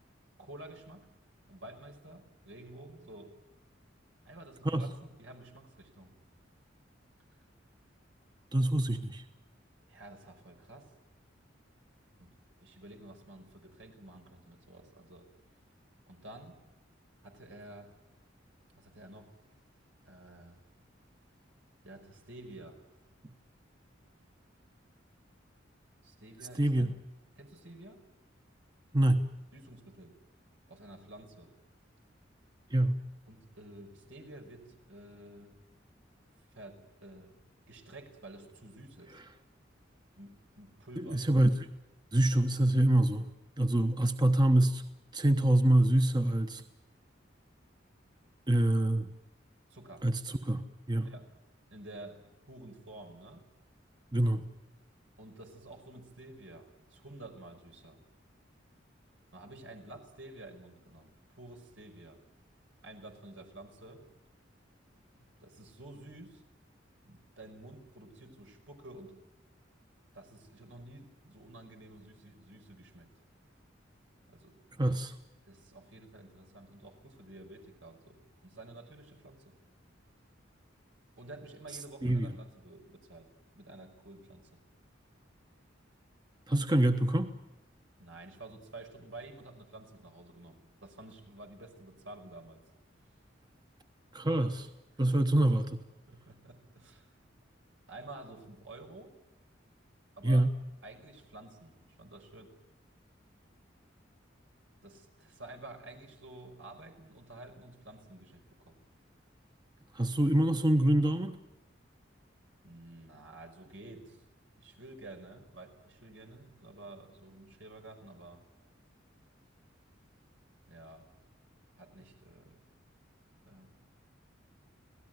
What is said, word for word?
Cola-Geschmack, Waldmeister, Regenbogen, so einfach das Kontrast, die haben Geschmacksrichtung. Das wusste ich nicht. Ja, das war voll krass. Ich überlege, was man für Getränke machen könnte mit sowas. Also, und dann hatte er, was hatte er noch? Äh, der hatte Stevia. Stevia? Stevia. Kennst du Stevia? Nein. Süßungsmittel aus einer Pflanze. Ja. Und äh, Stevia wird äh, ver, äh, gestreckt, weil es zu süß ist. Pulver. Ist ja bei Süßstoff ist das ja immer so. Also Aspartam ist zehntausend Mal süßer als äh, Zucker. Als Zucker. Ja. Ja. In der puren Form, ne? Genau. Und das ist auch so mit Stevia. Das ist hundert Mal süßer. Da habe ich ein Blatt Stevia in den Mund genommen. Pures Stevia. Ein Blatt von dieser Pflanze. Das ist so süß. Dein Mund produziert so Spucke und das ist, ich habe noch nie so unangenehme Süße, Süße geschmeckt. Also, krass. Das ist auf jeden Fall interessant und auch gut für Diabetiker und so. Das ist eine natürliche Pflanze. Und der hat mich immer jede Woche mit einer Pflanze bezahlt. Mit einer Kohlenpflanze. Hast du kein Geld bekommen? Nein, ich war so zwei Stunden bei ihm und habe eine Pflanze mit nach Hause genommen. Das fand ich, war die beste Bezahlung damals. Krass. Das war jetzt unerwartet. Einmal so fünf Euro, aber ja. Eigentlich Pflanzen. Ich fand das schön. Das, das war einfach eigentlich so Arbeiten, Unterhalten und Pflanzen geschenkt bekommen. Hast du immer noch so einen grünen Daumen? Na, also geht. Ich will gerne, weil ich will gerne, aber so einen Schrebergarten, aber ja, hat nicht. Äh,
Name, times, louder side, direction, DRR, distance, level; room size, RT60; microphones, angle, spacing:
voice 1, 0.4-1.1 1.5-3.4 4.2-6.2 9.9-10.9 12.2-12.3 12.6-15.3 16.1-16.6 17.2-18.0 18.7-19.3 20.1-20.6 21.8-22.8 26.0-27.0 27.4-28.1 29.5-30.2 30.7-31.5 33.3-35.6 36.5-37.4 37.7-39.2 40.2-41.2 49.7-50.1 51.0-51.3 51.7-53.5 55.2-58.0 59.3-62.2 62.8-64.0 65.4-66.4 67.0-69.2 70.1-73.1 74.3-74.6 75.4-79.5 81.2-83.3 83.5-84.5 88.0-92.6 96.1-97.1 97.9-99.2 100.2-100.5 100.8-102.6 104.8-108.8 112.6-114.2 114.6-118.4 120.7-121.1 121.7-122.6 123.4-123.9, right 2 dB, 85° right, 4 dB, 5.3 m, -50 dB
voice 2, 8.5-9.2 26.6-26.9 28.9-29.3 32.7-33.0 41.0-41.7 42.1-43.3 43.6-44.8 45.1-46.6 48.5-49.1 50.0-51.1 54.1-54.4 74.8-75.1 82.0-82.3 86.5-87.3 94.1-94.7 95.0-95.8 100.2-100.5 109.9-111.4, right 1 dB, 20° right, 7 dB, 1.1 m, -26 dB
26.5 x 17.5 x 9.4 m, 0.99 s
head